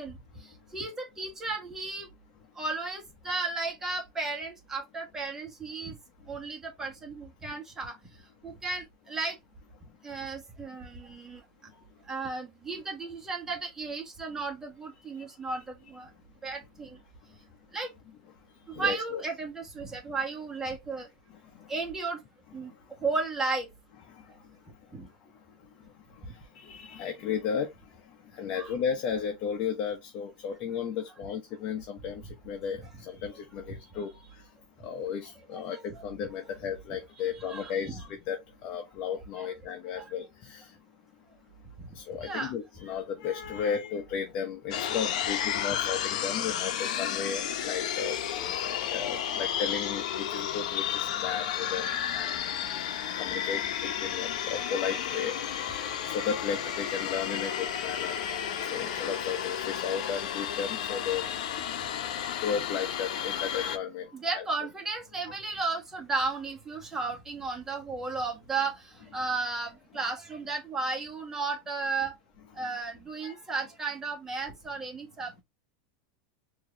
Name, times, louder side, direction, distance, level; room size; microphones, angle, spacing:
voice 1, 0.0-2.1 2.6-6.0 6.3-8.0 8.4-9.4 10.0-11.4 12.1-16.1 16.4-17.0 17.7-17.9 18.7-21.1 21.7-22.2 22.5-22.7 23.0-23.7 24.9-25.1 28.5-28.7 35.5-35.6 35.9-36.0 37.4-38.0 39.4-39.5 40.0-40.1 41.8-41.9 42.2-42.5 48.6-48.7 52.7-52.8 64.1-72.1 72.5-75.4, right 3 dB, 10° right, 1.7 m, -34 dB
voice 2, 18.7-19.2 21.6-21.7 24.1-24.2 26.5-27.7 28.3-34.1 34.8-40.7 41.9-48.2 48.9-52.4 53.1-55.4 56.0-58.2 58.7-61.3 62.4-64.5 73.2-73.4, left 7 dB, 40° left, 1.0 m, -34 dB
sound 1, 44.7-63.8, left 9 dB, 75° left, 0.8 m, -32 dB
4.6 x 2.9 x 3.4 m
supercardioid pair, 155°, 4 cm